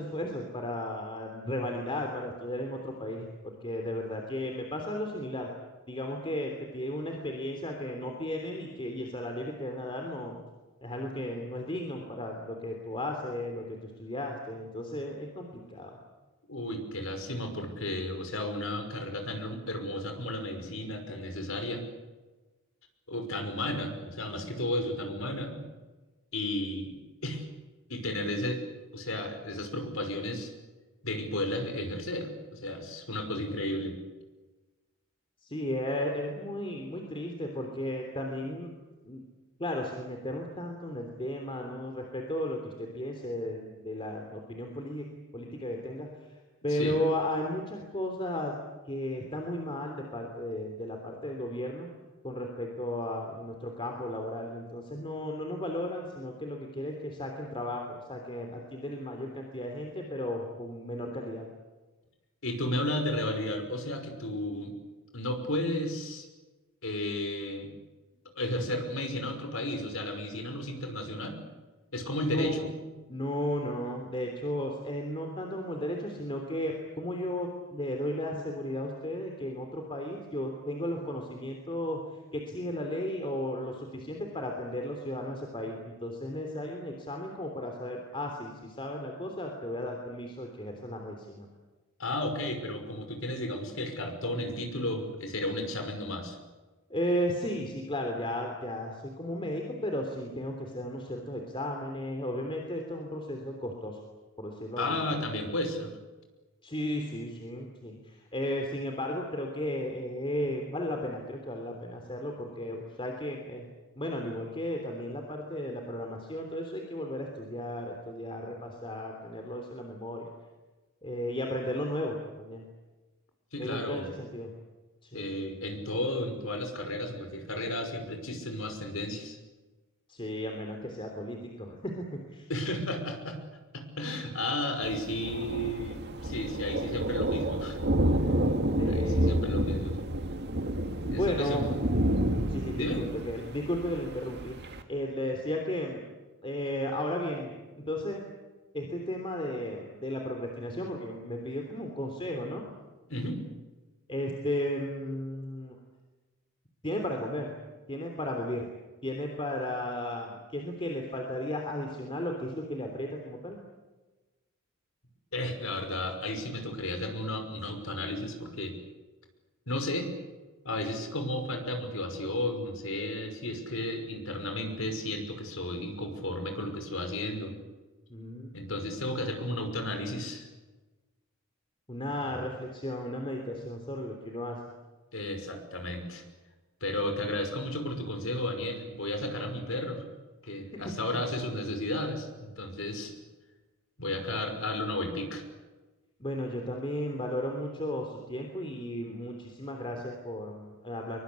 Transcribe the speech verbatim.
esfuerzos para revalidar, para estudiar en otro país, porque de verdad que me pasa algo similar. Digamos que te piden una experiencia que no tienes y que y el salario que te van a dar no es algo que no es digno para lo que tú haces, lo que tú estudiaste. Entonces es complicado. Uy, qué lástima porque, o sea, una carrera tan her- hermosa como la medicina, tan necesaria, o tan humana, o sea, más que todo eso, tan humana, y, y tener ese, o sea, esas preocupaciones de ni poderla ej- ejercer, o sea, es una cosa increíble. Sí, es, es muy, muy triste porque también, mm, claro, sin meternos tanto en el tema, no respeto lo que usted piense de, de la opinión poli- política que tenga, Sí, pero hay muchas cosas que están muy mal de parte de, de la parte del gobierno con respecto a en nuestro campo laboral. Entonces no, no nos valoran, sino que lo que quieren es que saquen trabajo, saquen, atienden la mayor cantidad de gente, pero con menor calidad. y tú me hablas de revalidar, o sea, que tú no puedes eh, ejercer medicina en otro país, o sea, la medicina no es internacional, es como el No, derecho. no, no. De hecho, eh, no tanto como el derecho, sino que como yo le doy la seguridad a usted de que en otro país yo tengo los conocimientos que exige la ley o lo suficiente para atender a los ciudadanos de ese país. Entonces es necesario un examen como para saber, ah, sí, si sabes la cosa, te voy a dar permiso de que ejerzas la medicina. Ah, ok, pero como tú tienes, digamos que el cartón, el título, ese era un examen nomás. Eh, sí, sí, claro, ya, ya soy como médico, pero sí tengo que hacer unos ciertos exámenes. Obviamente esto es un proceso costoso, por decirlo así. Ah, también cuesta. Sí, sí, sí, sí. Eh, sin embargo, creo que eh, vale la pena, creo que vale la pena hacerlo porque, o sea, hay que, eh, bueno, al igual que también la parte de la programación, todo eso hay que volver a estudiar, estudiar, repasar, tenerlo eso en la memoria eh, y aprender lo nuevo también. Sí, Me gusta en ese claro. sentido. Sí, Eh, en todo, en todas las carreras, en cualquier carrera, siempre existen nuevas tendencias. sí, a menos que sea político. Ah, ahí sí, sí, sí, ahí sí siempre lo mismo. Ahí sí siempre lo mismo. Eso que Bueno, siempre. sí, sí, Dime. disculpe que, disculpe que le interrumpí. Eh, le decía que, eh, ahora bien, entonces, este tema de, de la procrastinación, porque me, me pidió como un consejo, ¿no? Ujú. Este, mm, tiene para comer, tiene para vivir, tiene para, ¿qué es lo que le faltaría adicional o qué es lo que le aprieta como tal? Eh, la verdad, ahí sí me tocaría hacerme una, un autoanálisis porque no sé, a veces es como falta de motivación, no sé si es que internamente siento que soy inconforme con lo que estoy haciendo. Mm, Entonces tengo que hacer como un autoanálisis. una reflexión, una meditación sobre lo que uno hace. Exactamente. Pero te agradezco mucho por tu consejo, Daniel. Voy a sacar a mi perro, que hasta ahora hace sus necesidades. Entonces voy acá a darle una vueltica. Bueno, yo también valoro mucho su tiempo y muchísimas gracias por eh, hablar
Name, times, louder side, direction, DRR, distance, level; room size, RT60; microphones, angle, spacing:
voice 1, 0.0-5.5 5.9-10.4 10.8-16.0 35.4-38.7 39.0-39.2 39.6-45.1 45.3-46.1 46.6-48.5 48.9-51.9 52.2-61.5 72.3-72.7 73.1-82.0 82.3-91.5 96.9-104.0 104.4-105.0 106.6-120.3 121.0-122.6 123.5-124.5 125.0-125.5 130.1-132.5 138.8-139.4 141.1-141.7 142.5-146.0 146.4-147.5 147.8-148.2 148.7-152.7 154.1-155.8 156.8-157.5 157.9-158.7 159.0-163.6 178.1-178.5 181.9-184.6 190.5-190.7 196.2-201.2, left 1 dB, 25° left, 2 dB, 3.3 m, -34 dB
voice 2, 16.5-21.8 23.1-25.6 26.3-27.5 27.9-28.6 28.9-30.5 31.0-33.9 46.7-47.0 62.4-64.8 65.1-66.3 66.8-67.7 68.4-71.4 71.9-72.7 92.0-96.4 104.8-105.9 123.5-124.1 125.1-129.4 132.5-133.4 133.7-137.8 138.8-140.0 141.0-141.6 142.7-143.0 153.1-153.4 165.3-168.8 169.7-170.1 170.6-177.6 178.5-180.5 182.1-182.3 185.1-186.2 186.8-190.0 190.4-193.1 194.0-195.4, left 1 dB, 75° left, 6 dB, 5.8 m, -33 dB
Thunder, 134.8-144.8, right 1 dB, 55° right, 2.2 m, -30 dB
24.5 x 23.5 x 8.5 m, 1.2 s
head